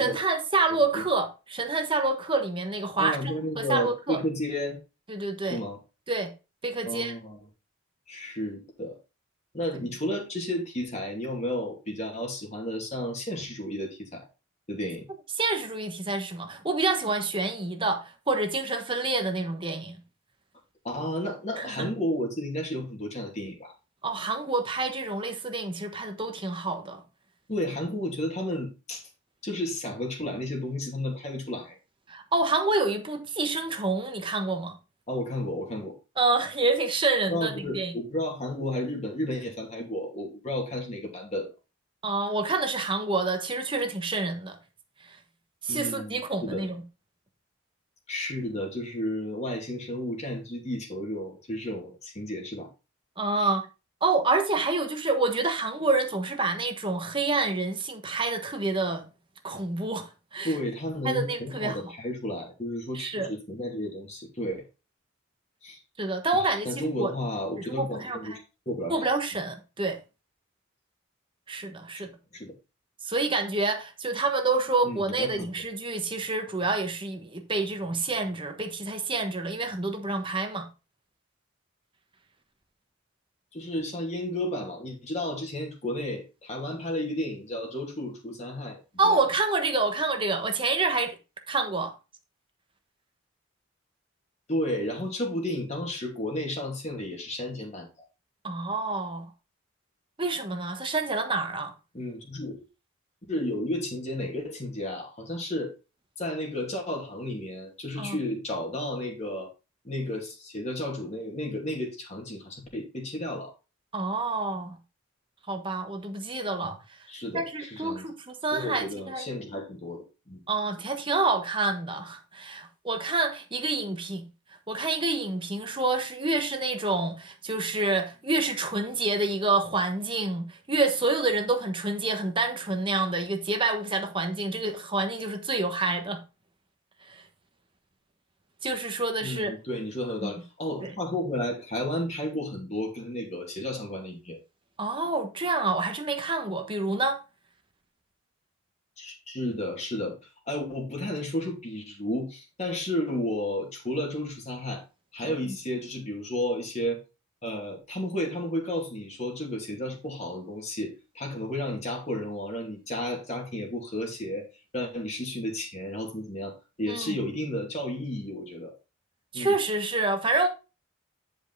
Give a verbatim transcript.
神探夏洛克，神探夏洛克里面那个华啊，就是生和夏洛那个贝克，克街对对对是吗？对，贝克街。哦，是的。那你除了这些题材，你有没有比较喜欢的像现实主义的题材的电影？现实主义题材是什么？我比较喜欢悬疑的或者精神分裂的那种电影。啊，那那韩国我记得应该是有很多这样的电影吧？哦，韩国拍这种类似电影其实拍的都挺好的。对，韩国我觉得他们就是想得出来那些东西，他们拍得出来哦，韩国有一部《寄生虫》，你看过吗？啊。我看过，我看过。嗯，也挺瘆人的那个电影。我不知道韩国还是日本，日本也翻拍过，我我不知道我看的是哪个版本。嗯，我看的是韩国的，其实确实挺瘆人的，细思极嗯，是的，恐的那种。是的，就是外星生物占据地球这种，就是这种情节是吧？嗯，哦，而且还有就是，我觉得韩国人总是把那种黑暗人性拍的特别的恐怖，对，他拍的那个能很好的特别好。拍出来，就是说事实是存在这些东西。对，是的，但我感觉其实但中国的话，我觉得我中国不太让拍，广电就是过不了过不审。了审。对，是的，是的。是的，所以感觉就他们都说嗯，国内的影比较可能。视剧其实主要也是以被这种限制，被题材限制了，因为很多都不让拍嘛。就是像阉割版嘛，你知道之前国内台湾拍了一个电影叫《周处除三害》，你知哦，我道吗？看过这个，我看过这个，我前一阵儿还看过。对，然后这部电影当时国内上线了，也是删减版的。哦，为什么呢？它删减了哪儿啊？嗯，就是就是有一个情节，哪个情节啊？好像是在那个教堂里面，就是嗯，去找到那个那个邪教教主那个那个那个场景，好像被被切掉了。哦，好吧，我都不记得了。是的，但是是这样子。《周处除所以我三害》觉得其实还，限制还挺多的。嗯，嗯，还挺好看的。我看一个影评，我看一个影评说是越是那种就是越是纯洁的一个环境，越所有的人都很纯洁、很单纯那样的一个洁白无瑕的环境，这个环境就是最有害的。就是说的是，嗯，对，你说的很有道理。嗯，哦，对。话说回来，台湾拍过很多跟那个邪教相关的影片。哦，这样啊，我还真没看过。比如呢？是的，是的。哎，我不太能说出比如，但是我除了周除三害，还有一嗯，些就是比如说一些呃，他们会他们会告诉你说这个邪教是不好的东西，它可能会让你家破人亡，让你家家庭也不和谐，让你失去你的钱，然后怎么怎么样，也是有嗯，一定的教育意义，我觉得。确嗯。实是，反正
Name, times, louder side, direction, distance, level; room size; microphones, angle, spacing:
voice 1, 0.0-4.2 5.1-5.6 6.1-6.3 6.6-7.1 15.4-20.0 21.6-21.9 24.0-27.0 32.1-34.7 36.2-37.9 42.0-44.6 45.0-45.2 45.6-46.8 53.2-53.6 54.0-59.0 59.4-60.6 61.0-61.9 62.9-63.3 66.0-67.1 67.6-68.4 68.9-70.0 71.5-72.1 73.0-80.7 89.0-91.2 91.5-91.9 98.4-99.3 100.2-101.7 108.0-108.2 113.9-114.8 115.5-116.8 117.3-119.2 120.5-124.2 124.7-136.2 137.1-137.2 138.6-139.5 140.2-140.3 140.8-140.9 144.8-147.2 155.2-155.6 166.9-167.2 169.3-170.5, right 3 dB, 25° right, 1.2 m, -28 dB
voice 2, 0.7-1.0 3.0-4.8 5.4-5.8 6.9-7.4 8.1-9.0 9.5-14.3 14.7-15.0 20.8-23.7 27.5-29.0 29.4-31.8 35.1-36.0 37.3-41.5 45.7-46.7 48.1-52.7 53.4-53.5 60.4-64.6 65.6-65.8 66.3-68.3 68.7-69.0 71.9-72.1 72.3-72.5 74.8-75.5 83.5-89.2 94.5-97.9 101.9-102.6 103.3-105.7 106.2-109.5 109.8-113.5 117.1-118.1 118.5-120.4 139.2-144.4 149.0-154.8 155.1-157.0 157.4-164.5 164.7-168.7 169.3-169.6, left 1 dB, 35° left, 2.6 m, -32 dB
10.0 x 5.2 x 4.1 m
head